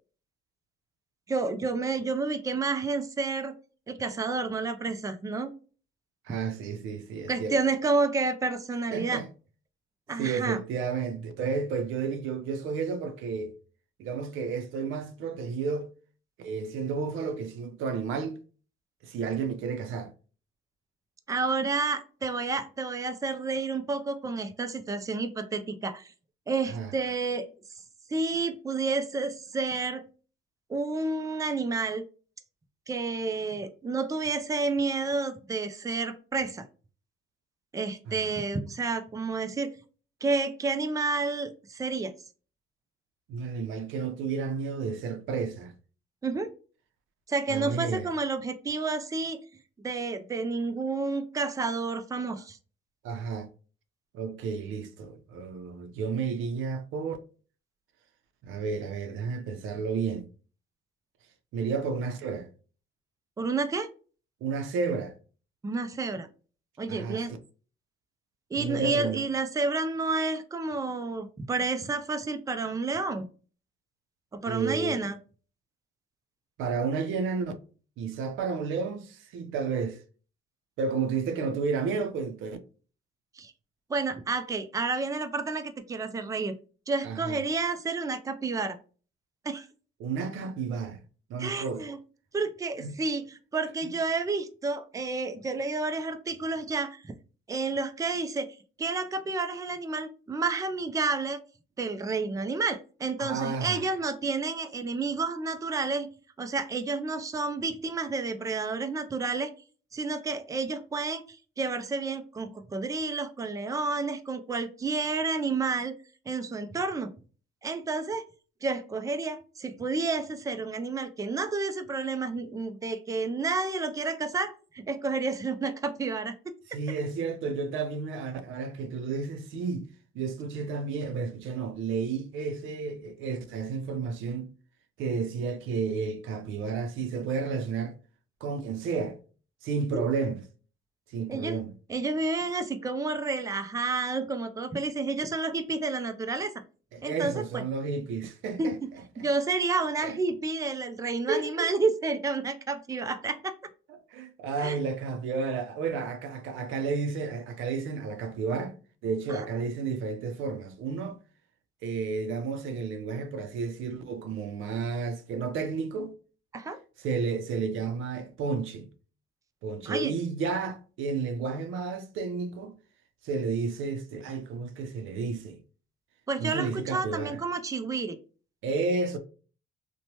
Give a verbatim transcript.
Yo, yo me, yo me ubiqué más en ser el cazador, no la presa, ¿no? Ah, sí, sí, sí, es cierto. Cuestiones como que de personalidad. Sí, Ajá. efectivamente. Entonces, pues yo, dirí- yo, yo escogí eso porque, digamos que estoy más protegido eh, siendo búfalo que siendo otro animal si alguien me quiere cazar. Ahora te voy a, te voy a hacer reír un poco con esta situación hipotética. Ajá, Este, si pudiese ser un animal que no tuviese miedo de ser presa. ajá. Este, o sea, como decir, ¿qué, qué animal serías? Un animal que no tuviera miedo de ser presa. Ujú. O sea, que A no fuese como ver, el objetivo así de, de ningún cazador famoso. ajá. Ok, listo. Uh, yo me iría por, a ver, a ver, déjame pensarlo bien. Me iría por una cebra. ¿Por una qué? Una cebra. Una cebra. Oye, Ajá, bien. sí. Y, No sé, y, el- y como, la cebra no es como presa fácil para un león o para una eh, hiena. para una hiena no. Quizás para un león sí, tal vez. Pero como tú dijiste que no tuviera miedo, pues, pues, Bueno, ok, ahora viene la parte en la que te quiero hacer reír. Yo ajá. escogería ser una capibara. Una capibara. No me jodas. Porque sí, porque yo he visto, eh, yo he leído varios artículos ya en los que dice que la capibara es el animal más amigable del reino animal. Entonces, ellos Ajá. no tienen enemigos naturales, o sea, ellos no son víctimas de depredadores naturales, sino que ellos pueden llevarse bien con cocodrilos, con leones, con cualquier animal en su entorno. Entonces, yo escogería, si pudiese ser un animal que no tuviese problemas de que nadie lo quiera cazar, escogería ser una capibara. Sí, es cierto, yo también, me- ahora ahora que tú lo dices, sí, yo escuché también, bueno, escuché no, leí ese, esa, esa información que decía que el capibara sí se puede relacionar con quien sea, sin problemas, sin Ellos, problemas. ellos viven así como relajados, como todos felices. Ellos son los hippies de la naturaleza. Entonces, Esos pues, son los hippies. yo sería una hippie del reino animal y sería una capibara. Ay, la capibara. Bueno, acá, acá, acá le dice, acá le dicen a la capibara, de hecho, acá le dicen de diferentes formas. Uno, eh, digamos, en el lenguaje, por así decirlo, como más que no técnico, Ajá. se le, se le llama ponche, ponche. Oye, Y ya en lenguaje más técnico, se le dice, este, ay, ¿cómo es que se le dice? pues No yo se lo he le dice escuchado también capibara. como chihuire. Eso,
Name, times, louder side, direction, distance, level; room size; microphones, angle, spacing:
voice 1, 1.3-3.5 3.9-5.5 7.3-9.2 10.1-10.6 21.3-26.1 26.5-27.5 28.1-30.0 30.7-32.0 32.9-36.6 37.7-39.7 40.2-42.1 46.2-46.5 47.3-49.4 49.8-52.6 63.4-63.9 65.6-66.3 66.8-67.4 68.5-73.2 74.3-75.2 83.4-83.5 83.9-86.5 86.9-88.8 89.4-89.7 91.4-92.0 92.3-97.1 97.5-98.5 98.8-101.4 101.8-106.1 106.4-109.5 109.9-116.0 116.3-117.1 117.6-118.3 118.6-126.3 139.9-140.1 141.3-141.6 141.9-146.5 147.0-147.6 148.6-148.7 149.2-153.5 154.6-154.8 159.3-159.4 166.5-166.8 169.9-170.2 176.3-178.2, right 3 dB, 15° right, 0.4 m, -30 dB
voice 2, 6.3-7.5 8.9-9.3 10.2-13.5 14.0-15.9 16.4-18.4 19.0-20.1 26.7-26.9 38.1-38.2 43.3-45.7 47.5-48.1 53.0-53.5 54.1-57.2 58.4-60.3 61.5-62.5 64.4-65.1 66.9-67.3 68.6-69.3 74.5-75.0 76.6-77.5 78.0-80.0 80.8-82.6 87.0-87.4 90.0-91.0 91.3-91.9 92.8-92.9 93.8-93.9 103.2-103.9 126.7-129.9 130.1-134.5 135.0-138.0 138.4-139.2 139.6-140.4 141.1-141.7 146.9-148.8 149.2-149.3 150.0-150.2 151.3-151.7 154.1-158.7 159.0-161.2 161.8-166.2 167.0-168.9 169.6-172.7 173.2-175.6 176.4-177.4 178.6-179.2, right 5 dB, 85° right, 0.5 m, -32 dB
3.0 x 2.2 x 2.7 m
cardioid pair, 90°, 20 cm